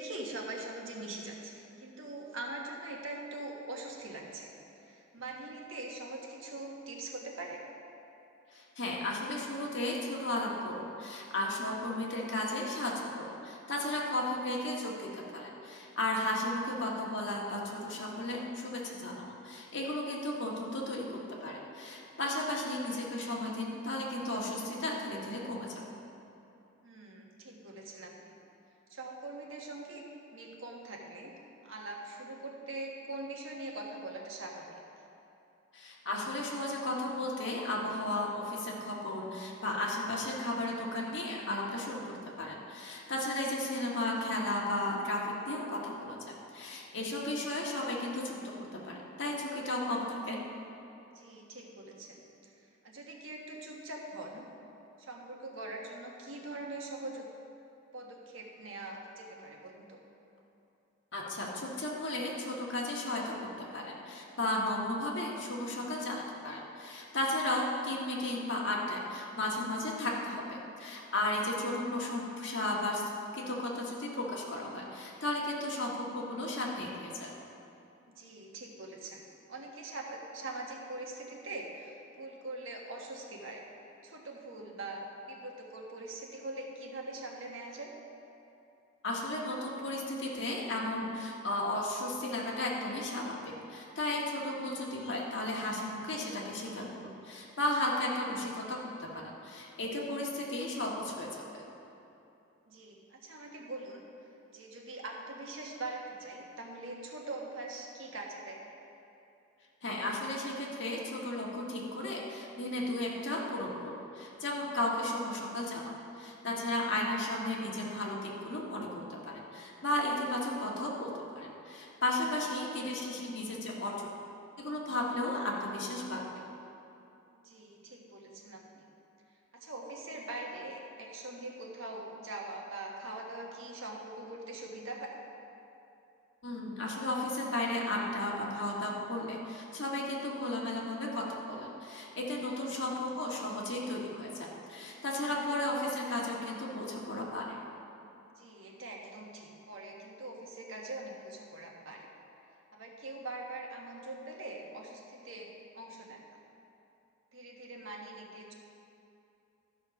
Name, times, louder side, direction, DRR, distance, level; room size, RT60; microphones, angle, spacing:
voice 1, 0.0-4.5 4.8-7.6 14.2-14.3 26.8-28.4 28.9-30.1 30.3-31.3 31.6-34.8 47.2-47.5 51.1-54.5 55.0-57.3 57.9-60.0 78.1-83.6 84.0-87.9 94.3-94.4 100.1-100.2 102.6-104.0 104.5-108.6 127.3-128.9 129.5-135.2 142.5-142.7 148.3-152.1 152.7-156.2 157.3-158.5, right 2 dB, 85° right, 0 dB, 1.4 m, -43 dB
voice 2, 8.5-25.7 35.7-50.4 61.1-77.3 89.0-101.6 109.8-113.7 114.1-115.8 116.2-121.1 121.3-124.1 124.6-126.4 136.4-147.6, left 1 dB, 65° left, -2 dB, 1.7 m, -34 dB
13.0 x 5.5 x 6.0 m, 2.8 s
head